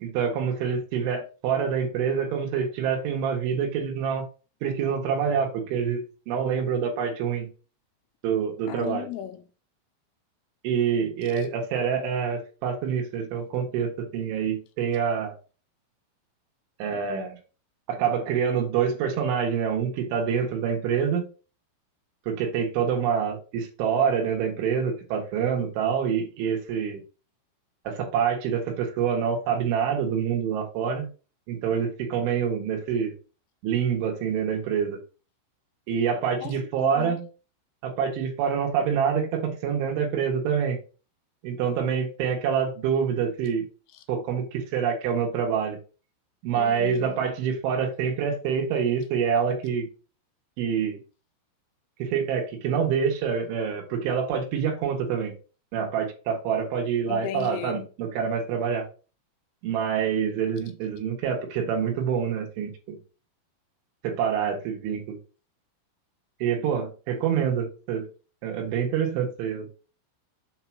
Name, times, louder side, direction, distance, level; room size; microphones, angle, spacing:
voice 1, 0.0-4.3 4.6-7.5 8.2-9.1 10.6-15.4 16.8-17.4 17.9-21.3 22.3-27.0 27.9-31.1 31.5-33.1 33.6-35.0 35.9-37.2 37.8-40.8 41.4-43.7 44.1-45.8 46.4-49.9 50.6-51.0 52.0-55.3 55.7-58.9 59.6-63.0 64.0-65.2 66.4-68.1 68.4-69.7, right 7 dB, 70° right, 3.7 m, -26 dB
voice 2, 8.7-9.4 36.4-37.2 43.9-44.0 46.5-47.3 57.1-57.9, left 13 dB, 80° left, 3.3 m, -36 dB
8.0 x 2.9 x 5.9 m
omnidirectional pair, 5.9 m